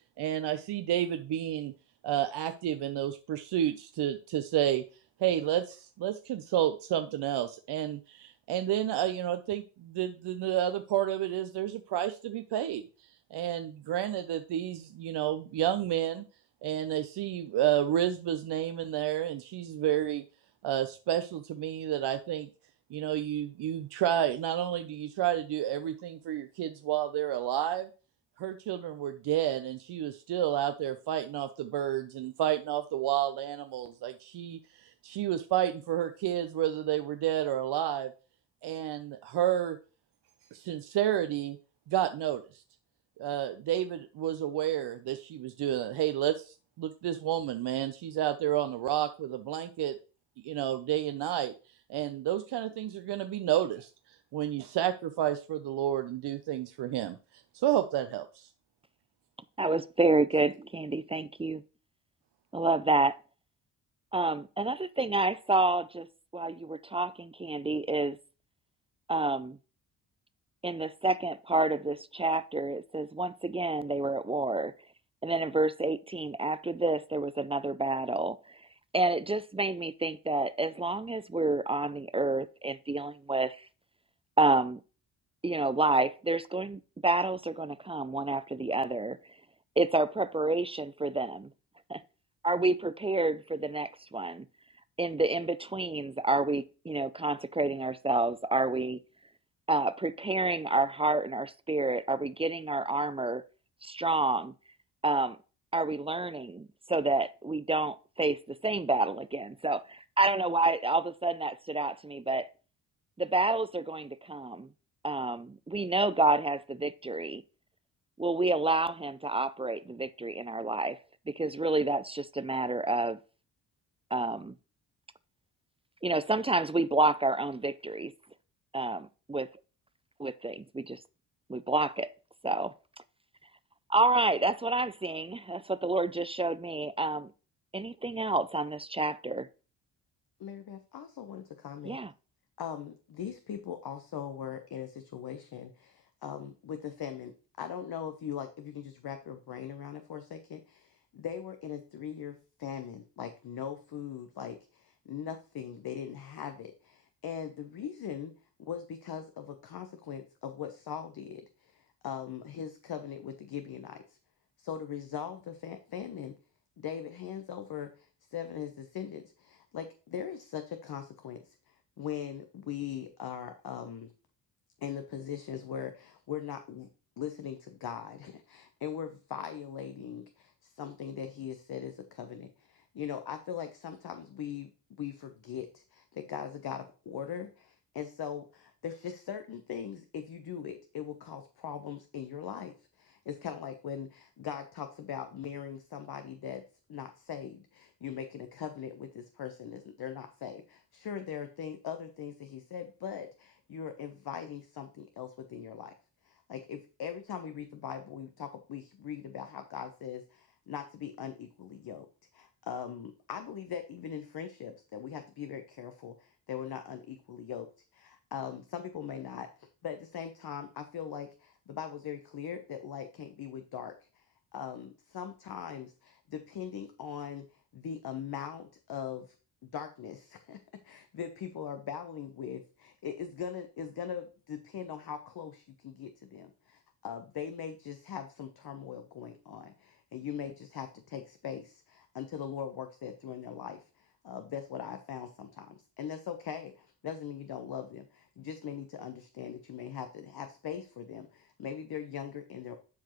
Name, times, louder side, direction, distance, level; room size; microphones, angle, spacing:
voice 1, 0.2-1.7 2.0-4.8 5.2-12.8 13.3-16.2 16.6-20.2 20.6-22.5 22.9-27.9 28.4-38.1 38.6-39.8 40.5-41.6 41.9-42.6 43.2-49.9 50.4-51.5 51.9-57.2 57.5-58.5, right 12 dB, 65° right, 0.8 m, -30 dB
voice 2, 59.6-61.6 62.5-63.2 64.1-66.1 66.3-68.2 69.1-69.6 70.6-74.7 75.2-78.4 78.9-83.7 84.4-84.8 85.4-89.2 89.8-91.5 91.9-92.0 92.4-94.4 95.0-99.0 99.7-103.4 103.8-104.5 105.0-105.4 105.7-112.5 113.2-114.7 115.0-117.4 118.2-121.0 121.3-123.2 124.1-124.5 126.0-128.1 128.7-129.5 130.2-131.0 131.5-132.1 132.4-132.7 133.9-137.3 137.7-139.5 141.8-142.1, right 2 dB, 15° right, 0.4 m, -29 dB
voice 3, 140.4-142.0 142.6-158.3 158.6-164.2 164.6-166.3 166.8-174.1 174.8-176.9 177.2-184.7 185.0-196.6 196.9-205.9 206.2-212.1 212.3-224.3 224.5-227.5 227.7-229.3 229.6-252.8, left 8 dB, 55° left, 1.0 m, -40 dB
11.5 x 4.7 x 3.1 m
supercardioid pair, 55°, 44 cm